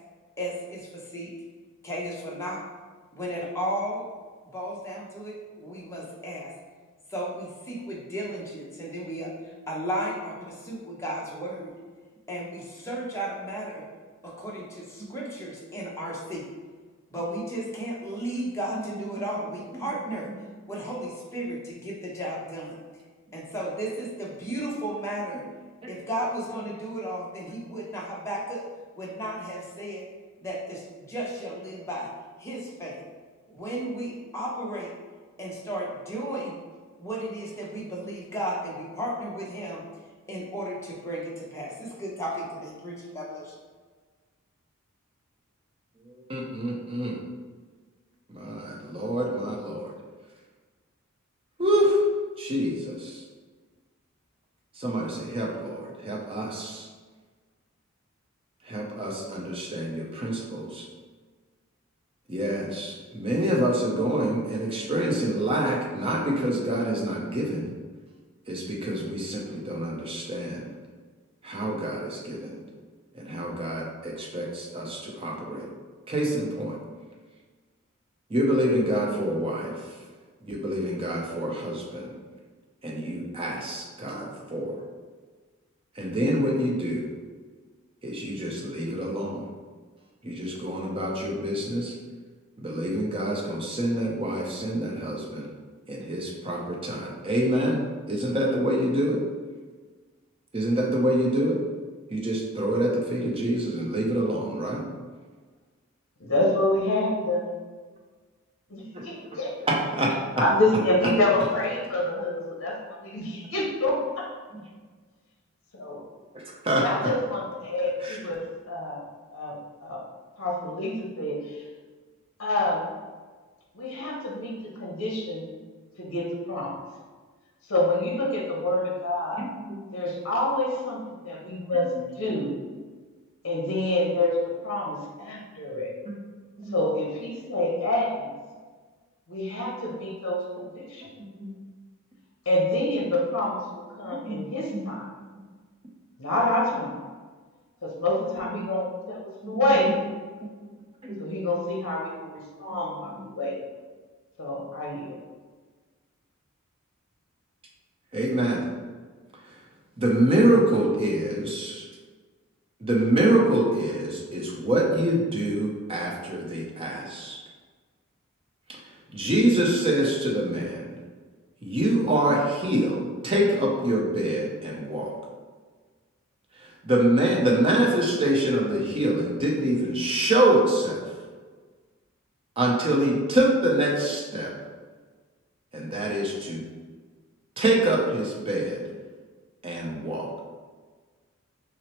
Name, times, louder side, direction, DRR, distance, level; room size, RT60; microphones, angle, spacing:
voice 1, 0.4-1.3 1.8-2.6 3.1-4.1 4.5-6.5 7.1-11.7 12.3-13.8 14.2-16.4 17.1-20.3 20.7-22.8 23.3-25.4 25.9-28.6 29.0-30.0 30.4-32.1 32.4-33.0 33.5-34.9 35.4-36.6 37.0-39.8 40.3-43.5, right 1 dB, 15° left, -4 dB, 0.7 m, -34 dB
voice 2, 46.1-47.2 48.3-49.9 51.6-52.0 52.4-53.2 54.8-56.9 58.6-60.6 62.3-67.7 68.5-70.8 71.4-72.6 73.1-75.7 76.1-76.8 78.3-79.8 80.4-82.2 82.8-84.8 86.0-87.1 88.0-89.5 90.2-92.0 92.6-95.5 95.9-97.8 98.1-99.2 100.5-101.6 102.1-104.8 108.9-109.1 109.6-110.1 114.5-114.6 116.3-117.1 118.0-118.2 129.4-129.8 136.1-136.2 136.6-136.7 141.3-141.5 144.2-144.4 144.7-144.9 149.5-149.9 150.4-150.5 151.0-151.2 158.1-158.6 160.0-161.9 162.8-167.4 168.7-168.8 169.1-171.0 171.6-175.2 176.6-181.0 182.6-184.5 185.7-186.6 187.6-188.8 189.6-190.3, right 1 dB, 25° right, -1 dB, 0.6 m, -26 dB
voice 3, 106.2-107.5 108.7-109.6 110.4-114.3 115.7-116.0 116.7-118.4 118.7-119.0 119.3-120.0 120.4-121.6 122.4-122.9 123.7-125.5 126.0-126.7 127.7-129.5 129.9-132.6 133.4-134.4 134.6-135.9 136.7-138.3 139.3-141.0 142.5-145.1 146.2-146.9 147.8-149.9 151.2-153.5 154.4-155.1, left 1 dB, 60° left, -1 dB, 0.7 m, -27 dB
6.0 x 2.0 x 3.0 m, 1.4 s
head